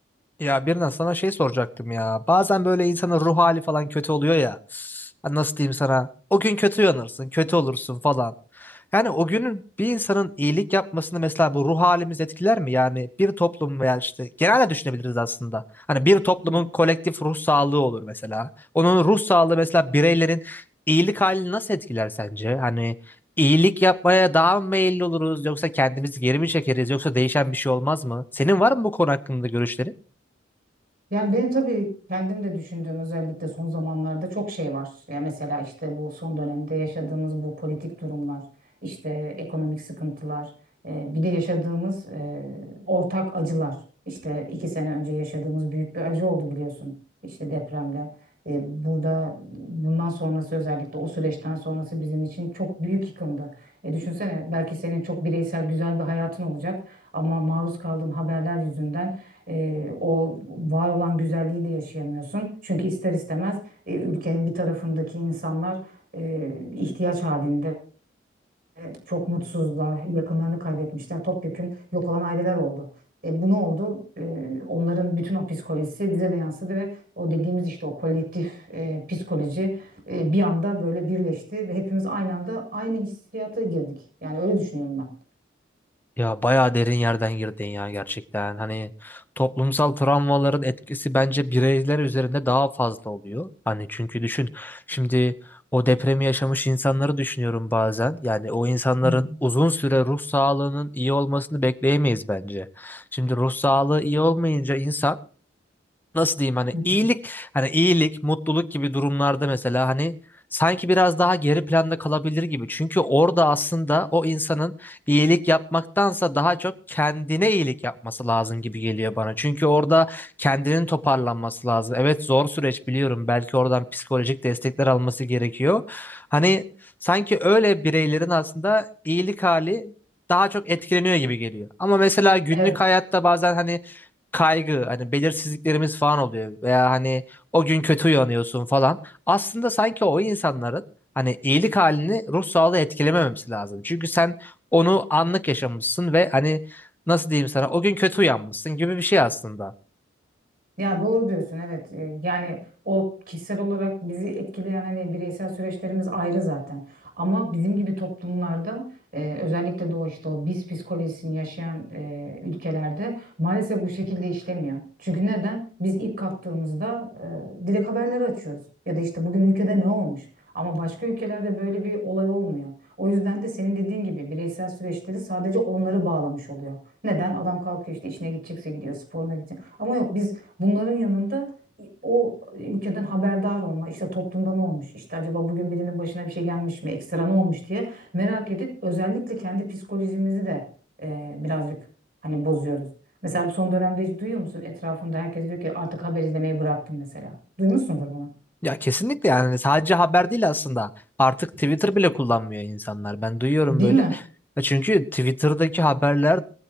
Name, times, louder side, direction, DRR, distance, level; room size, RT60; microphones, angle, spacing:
voice 1, 0.4-15.6 15.9-18.5 18.7-22.9 23.4-29.9 86.2-95.3 95.7-105.2 106.1-110.1 110.5-126.6 127.0-129.9 130.3-134.0 134.3-137.2 137.5-139.0 139.3-140.8 141.2-149.7 198.6-200.9 201.2-204.1 204.6-206.4, left 1 dB, 10° left, 12 dB, 0.8 m, -22 dB
voice 2, 31.1-38.4 38.8-40.5 40.8-43.7 44.1-46.9 47.2-48.1 48.5-67.8 68.8-72.8 73.2-84.0 84.2-85.1 99.0-99.2 106.7-106.8 132.5-132.7 150.8-152.6 152.8-158.8 159.1-168.6 168.9-170.3 170.5-172.7 173.0-176.8 177.0-181.5 181.8-190.6 191.0-191.8 192.2-192.9 193.2-198.3 203.7-204.2, equal, 50° right, 3 dB, 7.4 m, -27 dB
21.5 x 15.0 x 3.0 m, 0.41 s
head